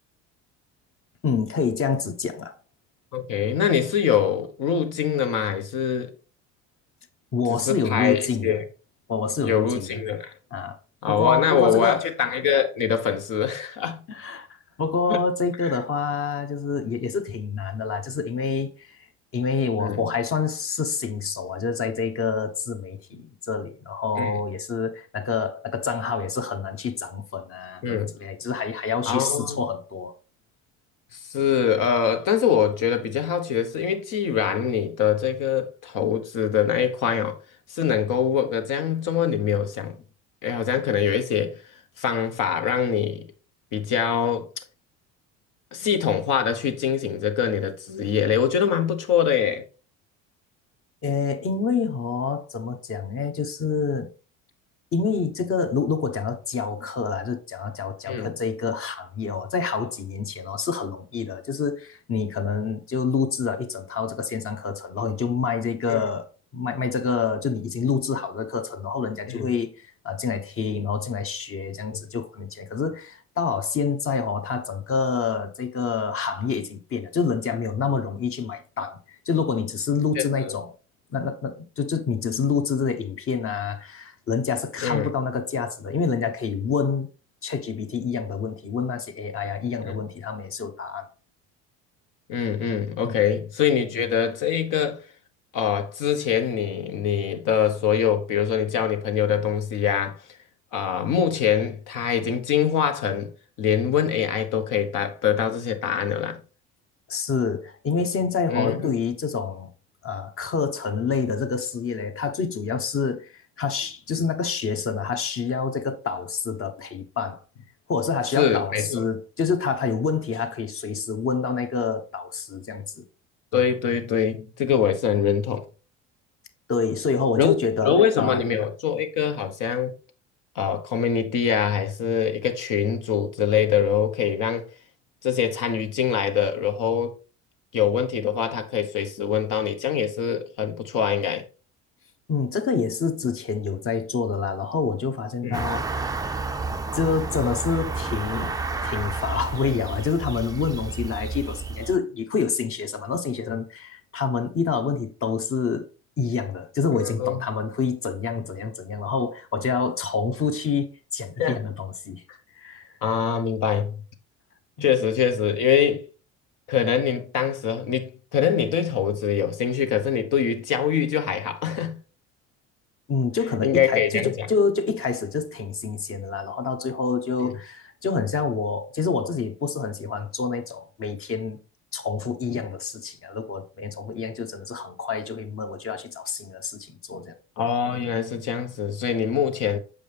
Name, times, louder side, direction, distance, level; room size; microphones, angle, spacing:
voice 1, 1.2-2.5 7.3-8.6 9.1-10.0 10.5-10.8 11.1-12.1 14.1-14.5 14.8-19.0 19.3-30.1 51.0-54.1 54.9-66.3 66.5-69.7 70.0-79.0 79.2-80.7 81.1-87.1 87.4-91.1 93.0-93.2 107.1-109.7 110.0-117.4 117.9-123.0 126.7-128.4 142.3-146.4 146.9-148.5 148.8-155.9 156.2-162.2 162.6-162.9 164.8-164.9 173.1-181.6 181.9-187.3, left 6 dB, 40° left, 1.2 m, -27 dB
voice 2, 3.1-6.1 7.5-8.6 9.4-10.3 11.0-14.0 15.1-15.2 15.6-15.7 19.8-20.1 24.1-24.4 27.8-28.1 29.1-29.6 31.3-37.3 37.7-39.9 40.4-41.6 42.0-43.3 43.7-44.5 45.7-49.6 58.1-58.3 65.9-66.1 69.3-69.5 80.1-80.6 84.8-85.1 89.8-90.0 92.3-95.0 95.5-100.2 100.7-103.3 103.6-106.4 108.5-108.9 118.3-119.0 123.5-125.6 127.4-127.6 127.8-129.9 130.5-134.7 135.2-137.2 137.7-141.4 145.4-145.6 156.9-157.4 161.4-161.6 163.0-163.9 164.8-166.1 166.7-172.0 173.6-174.5 187.6-189.8, left 8 dB, 60° left, 1.2 m, -24 dB
sound 1, 145.5-152.0, right 3 dB, 10° right, 0.5 m, -31 dB
6.9 x 5.1 x 3.3 m
hypercardioid pair, 75°, 35 cm